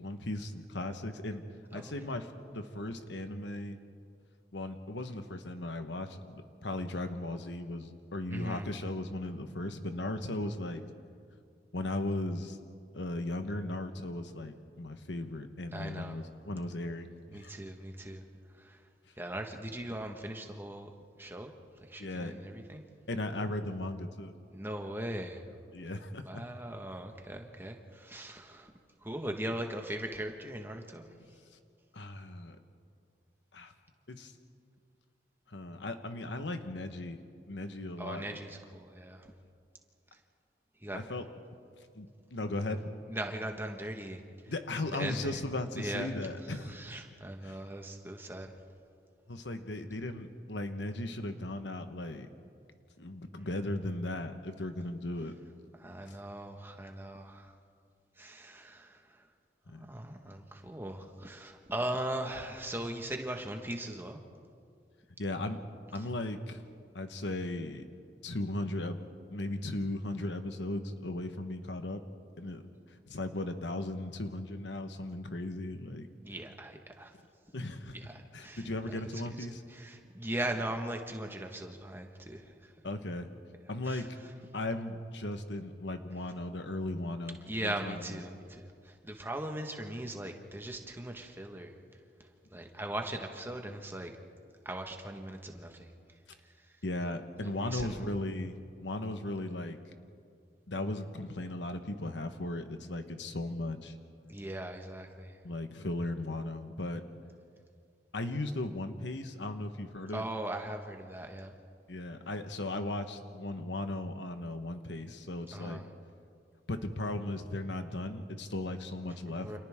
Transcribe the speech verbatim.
One Piece classics, and I'd say my the first anime. Well, it wasn't the first anime I watched. Probably Dragon Ball Z was, or Yu Yu Hakusho was one of the first. But Naruto was like, when I was uh, younger, Naruto was like my favorite anime. I know. When it was airing. Me too. Me too. Yeah, Naruto. Did you um finish the whole show, like Shippuden yeah. and everything? And I, I read the manga too. No way. Yeah. Wow. Okay. Okay. Cool. Do you have like a favorite character in Naruto? Uh, it's. Uh, I I mean I like Neji. Neji a lot. Oh, Neji's cool. Yeah. He got. I felt. No, go ahead. No, he got done dirty. I, I was just about to yeah. say that. I know that's that's sad. I was like, they they didn't like Neji should have gone out like better than that if they're gonna do it. I know, I know. Oh, cool. Uh, so you said you watched One Piece as well? Yeah, I'm. I'm like, I'd say two hundred, maybe two hundred episodes away from being caught up, and it, it's like what a thousand two hundred now, something crazy. Like yeah, yeah, yeah. Did you ever get into One Piece? Yeah, no, I'm like two hundred episodes behind too. Okay, yeah. I'm like, I'm just in like Wano, the early Wano. Yeah, me too. Me too. The problem is for me is like there's just too much filler. Like I watch an episode and it's like I watched twenty minutes of nothing. Yeah, and Wano was really Wano was really like that was a complaint a lot of people have for it. It's like it's so much. Yeah, exactly. Like filler in Wano, but I used the One Piece. I don't know if you've heard of it. Oh, I have heard of that. Yeah. Yeah, I so I watched one Wano on uh, One Piece, so it's uh-huh. like, but the problem is they're not done. It's still like so much left.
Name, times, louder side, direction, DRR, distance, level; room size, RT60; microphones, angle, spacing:
voice 1, 0.0-1.4 1.7-3.8 4.5-10.8 11.7-12.6 12.9-17.5 22.0-22.3 23.1-24.3 25.7-26.4 31.9-32.6 33.5-33.7 34.1-34.3 35.5-37.2 37.5-38.2 40.9-41.2 42.0-42.9 44.5-46.8 47.4-47.6 49.3-52.3 53.0-55.3 59.7-59.9 65.2-65.6 65.9-66.6 66.9-67.8 68.2-69.0 69.3-72.0 72.4-72.6 72.9-76.1 77.5-78.0 78.3-79.6 82.8-83.3 83.7-84.2 84.5-88.0 96.8-99.8 100.7-103.9 105.4-107.0 108.1-110.2 111.9-115.8 116.7-119.6, left 1 dB, 85° left, 7 dB, 1.3 m, -37 dB
voice 2, 1.7-2.2 8.3-8.7 15.7-16.2 17.3-18.2 18.5-18.9 19.2-20.9 21.2-22.8 24.5-25.4 26.2-28.7 29.0-31.0 38.0-39.3 40.1-40.2 40.8-41.0 43.1-44.5 44.9-45.4 45.7-46.1 46.4-48.5 55.8-57.6 58.1-59.3 59.7-64.2 66.0-66.1 76.2-77.1 77.9-82.9 83.8-84.1 87.5-91.8 92.2-94.1 94.6-95.9 96.4-96.8 97.4-98.0 104.3-105.4 110.1-111.5 115.5-115.9 119.2-119.6, right 1 dB, 15° right, 3 dB, 1.5 m, -40 dB
29.5 x 27.0 x 3.7 m, 2.3 s
head